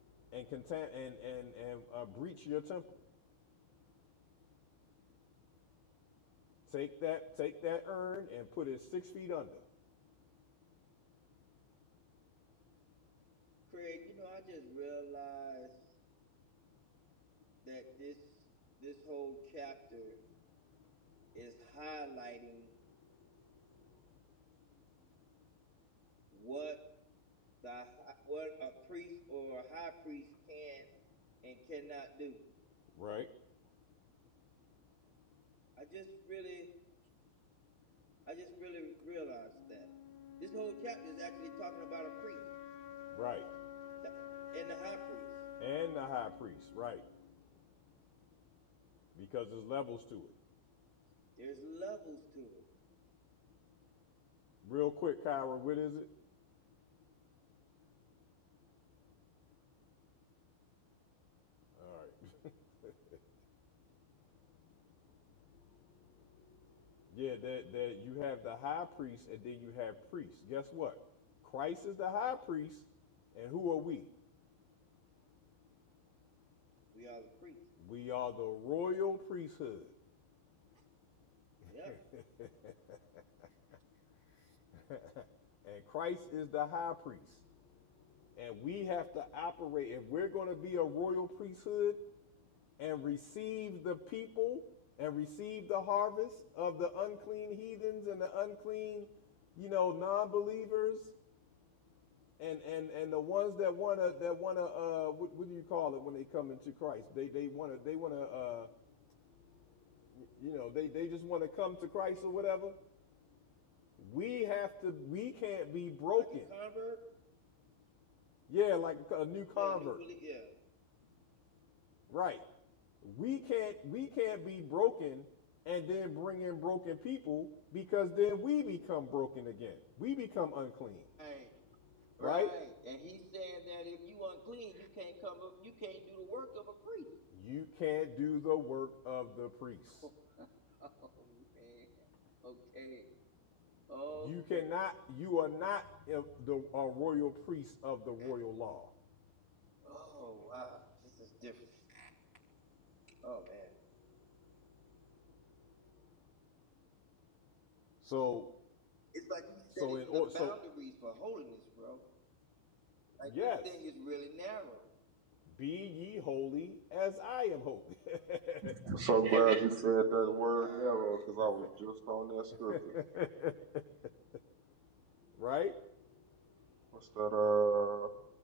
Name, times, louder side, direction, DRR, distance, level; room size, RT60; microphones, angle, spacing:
voice 1, 0.3-2.8 6.7-9.6 33.0-33.3 43.2-43.4 45.6-47.0 49.2-50.3 54.6-56.1 61.8-62.3 62.8-62.9 67.1-71.0 71.5-72.8 73.4-74.0 77.8-79.9 81.9-83.0 84.7-85.2 85.6-87.2 88.4-92.0 92.8-94.6 95.0-99.1 99.6-101.0 102.4-108.7 110.2-112.7 114.0-116.5 118.5-120.0 122.1-122.4 123.0-125.2 125.7-127.5 127.7-131.0 132.2-132.5 137.4-140.1 144.2-148.9 158.0-158.5 159.8-160.5 163.3-163.6 165.6-168.7 169.3-169.5 172.7-173.5 175.4-175.7, left 9 dB, 80° left, 10 dB, 2.1 m, -38 dB
voice 2, 13.7-15.7 17.6-18.2 18.8-20.2 21.3-22.7 26.3-26.8 27.6-30.9 31.4-32.4 35.8-36.7 38.3-39.9 40.4-42.4 44.0-44.1 44.5-45.3 51.4-52.6 76.9-77.6 81.7-81.9 116.2-116.3 116.5-117.0 119.5-120.5 131.2-131.5 132.2-137.1 139.9-140.1 140.4-140.5 140.8-140.9 141.2-142.1 142.4-143.1 143.9-144.7 148.2-148.3 149.8-152.1 153.2-153.7 159.1-162.0 163.2-164.9 170.5-171.2, right 2 dB, 20° left, 0 dB, 2.3 m, -47 dB
sound 1, 39.5-47.5, left 12 dB, 55° left, 3.2 m, -50 dB
voice 3, 168.9-172.7 177.2-178.1, right 5 dB, 50° right, 3 dB, 2.8 m, -31 dB
25.0 x 24.5 x 7.5 m, 0.75 s
omnidirectional pair, 5.9 m